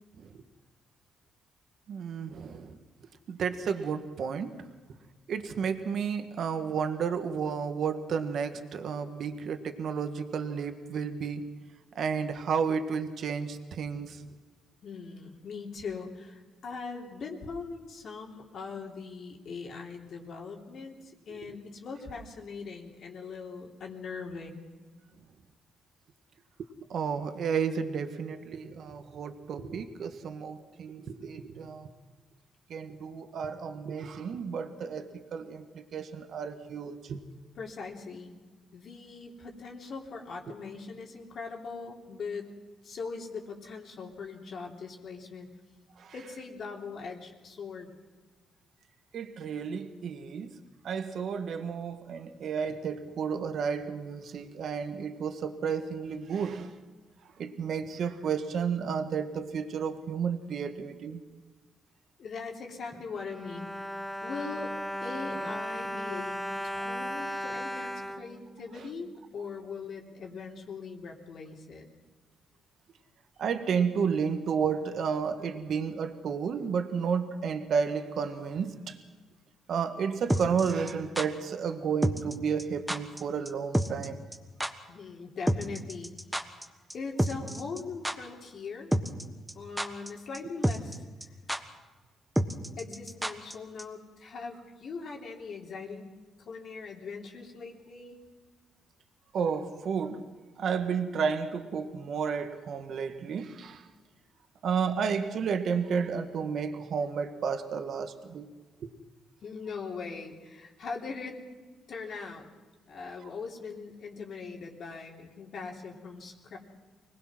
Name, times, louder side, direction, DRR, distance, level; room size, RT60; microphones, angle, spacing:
voice 1, 1.9-2.8 3.3-4.5 5.3-11.4 11.9-14.2 21.3-21.4 26.6-31.9 32.7-37.2 46.0-46.1 49.1-50.6 50.8-56.7 57.4-61.2 73.4-79.0 79.7-84.2 99.3-103.8 104.6-108.5 108.8-108.9, right 6 dB, 65° right, 8 dB, 1.6 m, -32 dB
voice 2, 14.8-24.6 37.5-38.4 38.7-42.5 42.8-45.5 46.1-47.9 62.2-63.7 64.2-64.7 65.0-71.9 84.9-86.1 86.9-88.9 89.5-91.0 92.8-96.1 96.4-98.2 109.4-111.4 111.9-112.5 112.9-116.6, left 4 dB, 60° left, 0 dB, 3.3 m, -41 dB
Bowed string instrument, 62.9-69.2 69.8-69.9 70.2-70.4, equal, 10° left, 1.5 m, -36 dB
sound 1, 80.3-81.3 82.0-82.3 82.6-82.7 82.9-83.2 83.5-83.6 83.7-84.1 84.3-84.4 84.6-84.7 85.5-86.6 86.9-87.0 87.2-87.8 88.0-88.2 88.9-89.2 89.5-90.1 90.3-90.4 90.6-91.0 91.2-91.3 91.5-91.6 92.4-93.5 93.8-93.9, right 1 dB, 5° right, 1.5 m, -28 dB
25.0 x 19.0 x 6.2 m, 1.3 s
cardioid pair, 90°, 0 cm